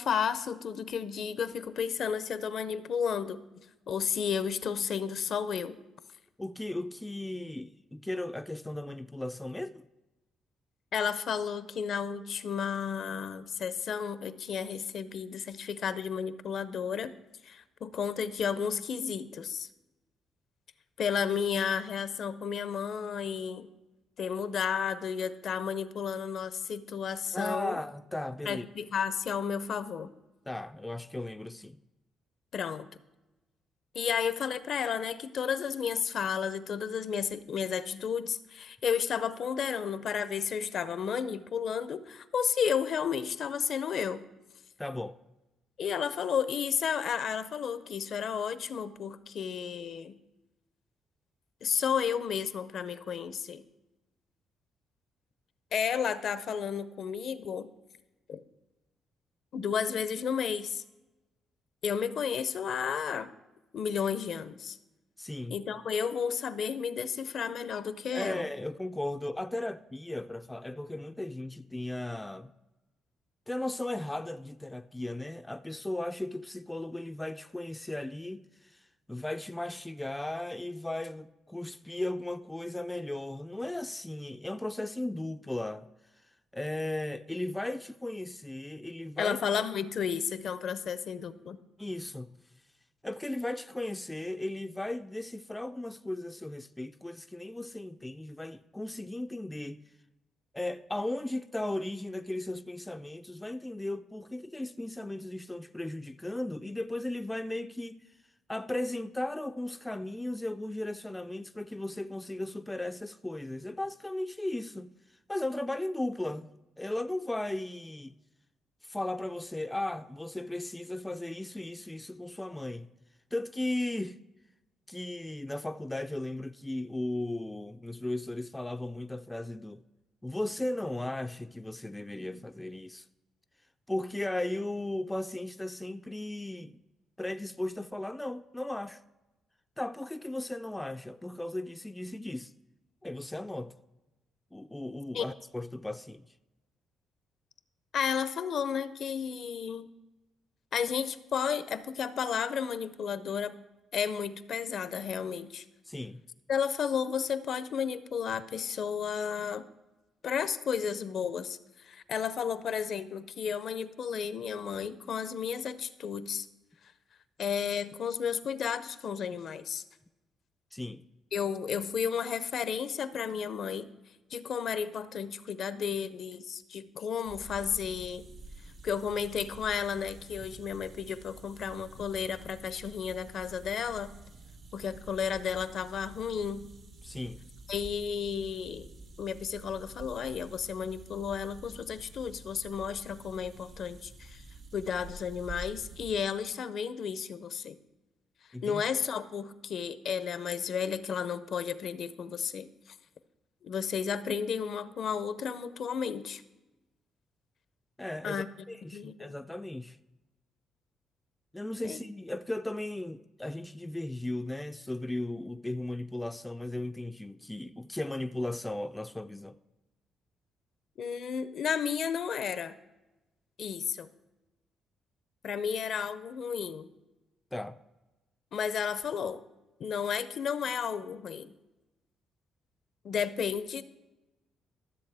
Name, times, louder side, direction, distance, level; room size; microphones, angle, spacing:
voice 1, 0.0-5.8 10.9-17.1 17.4-19.7 21.0-23.7 24.2-27.8 28.4-30.1 32.5-32.9 33.9-44.2 45.8-50.2 51.6-53.6 55.7-57.7 58.3-58.4 59.5-60.8 61.8-63.3 63.7-64.8 65.5-68.5 89.2-91.6 145.1-145.2 147.9-149.9 150.7-153.6 153.9-155.6 156.5-159.6 160.2-161.6 161.8-166.5 167.4-169.8 171.3-173.9 174.3-178.3 178.8-184.1 184.7-186.6 187.7-188.9 189.2-194.4 194.7-197.8 198.6-202.7 203.6-206.4 208.2-208.5 208.9-209.3 211.8-212.0 221.0-222.8 223.6-224.1 225.4-226.9 228.5-229.4 229.8-231.5 233.0-233.8, left 7 dB, 60° left, 0.5 m, -32 dB
voice 2, 6.4-9.9 27.3-28.7 30.5-31.8 44.8-45.2 65.2-65.6 68.1-72.5 73.5-78.8 79.1-85.9 86.5-89.4 91.8-92.4 93.0-99.8 100.5-108.1 108.5-115.0 115.3-116.5 116.8-118.2 118.8-122.9 123.3-124.2 124.9-129.8 130.2-133.0 133.9-136.8 137.2-139.0 139.8-142.5 143.0-143.7 144.5-146.3 155.9-156.2 170.7-171.1 187.0-187.4 198.5-198.8 208.0-210.0 211.5-219.5 227.5-227.8, left 1 dB, 10° left, 0.3 m, -36 dB
sound 1, 177.3-196.2, right 2 dB, 65° right, 1.0 m, -49 dB
13.0 x 7.3 x 3.4 m
cardioid pair, 90°, 0 cm